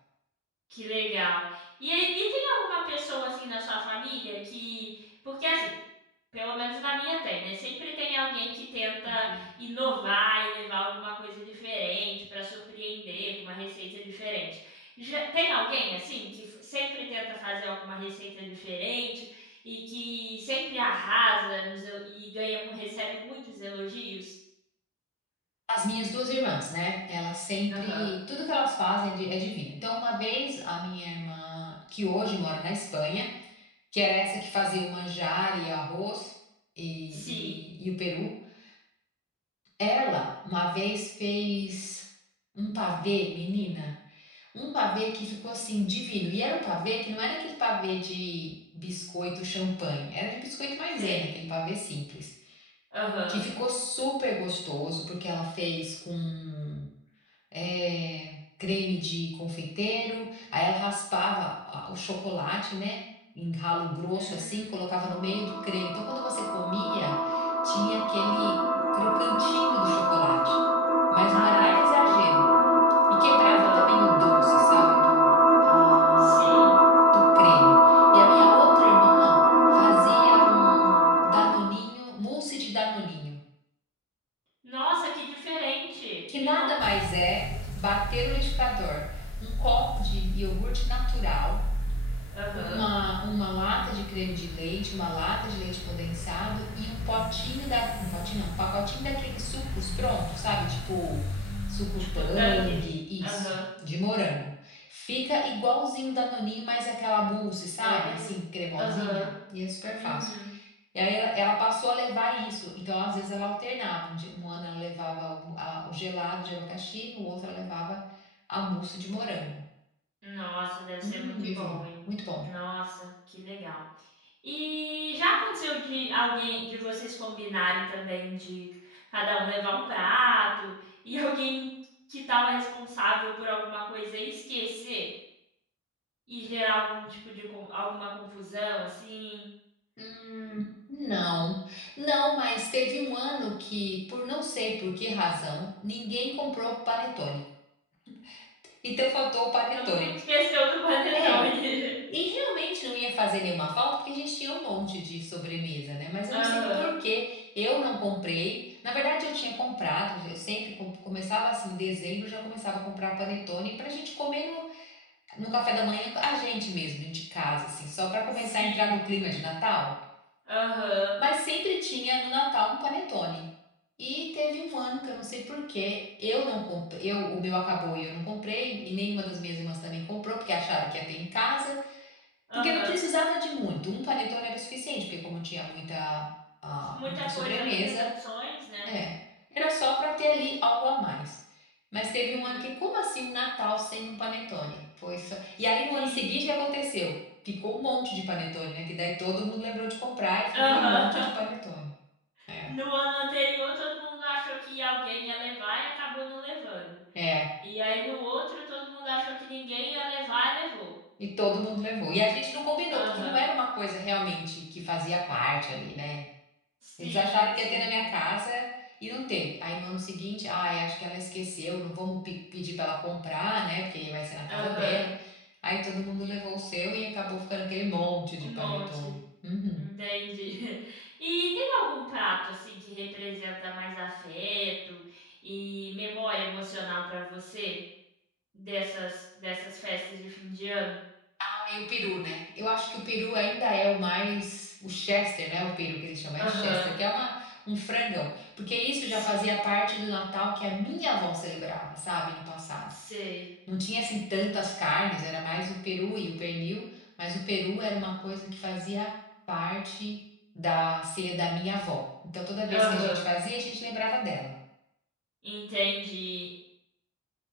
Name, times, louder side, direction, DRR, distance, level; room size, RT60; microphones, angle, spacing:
voice 1, 0.7-5.7 6.3-24.3 27.7-28.1 37.1-37.6 51.0-51.2 52.9-53.4 64.1-65.1 71.3-71.7 72.0-72.1 72.4-72.7 73.4-73.9 76.2-76.8 84.6-86.2 86.6-87.0 92.3-92.8 102.0-102.8 103.2-103.7 107.8-108.4 108.7-109.3 110.0-110.5 120.2-122.0 122.4-123.8 124.4-131.7 132.1-135.1 136.3-139.4 150.0-151.9 156.3-156.9 168.5-168.9 170.5-171.2 182.5-182.9 186.9-188.9 192.2-192.6 195.9-196.3 200.5-201.3 202.7-207.0 207.6-210.9 212.9-213.3 217.0-217.4 224.5-225.0 228.4-229.2 229.8-237.8 238.5-240.9 246.4-246.9 249.3-249.4 252.9-253.4 262.7-263.2 265.4-266.5, equal, 60° right, -14 dB, 1.3 m, -31 dB
voice 2, 25.7-33.3 33.6-33.7 33.9-36.3 36.8-38.3 38.6-38.7 39.8-42.0 42.5-52.7 53.3-56.9 57.5-63.1 63.3-68.5 68.9-70.6 71.1-72.4 73.2-75.4 75.6-76.5 77.1-79.4 79.7-83.4 86.3-87.4 87.8-91.6 92.5-103.5 103.8-110.7 110.9-118.0 118.5-119.6 121.0-122.5 140.0-147.4 148.2-148.4 148.8-150.1 151.1-151.4 152.1-169.9 171.2-173.5 174.0-182.2 182.6-186.3 186.6-188.1 188.9-189.1 189.5-191.3 191.9-197.1 197.4-201.9 202.5-202.7 207.1-207.5 211.2-216.3 217.0-218.7 219.0-225.1 225.6-229.9 241.4-252.9 253.7-259.1 259.5-260.2 260.5-262.0 262.3-264.5, left 2 dB, 35° left, -1 dB, 0.6 m, -31 dB
sound 1, 65.1-81.8, equal, 5° left, 0.9 m, -20 dB
sound 2, 86.8-102.8, left 1 dB, 85° left, 0.4 m, -32 dB
2.8 x 2.5 x 2.6 m, 0.78 s
head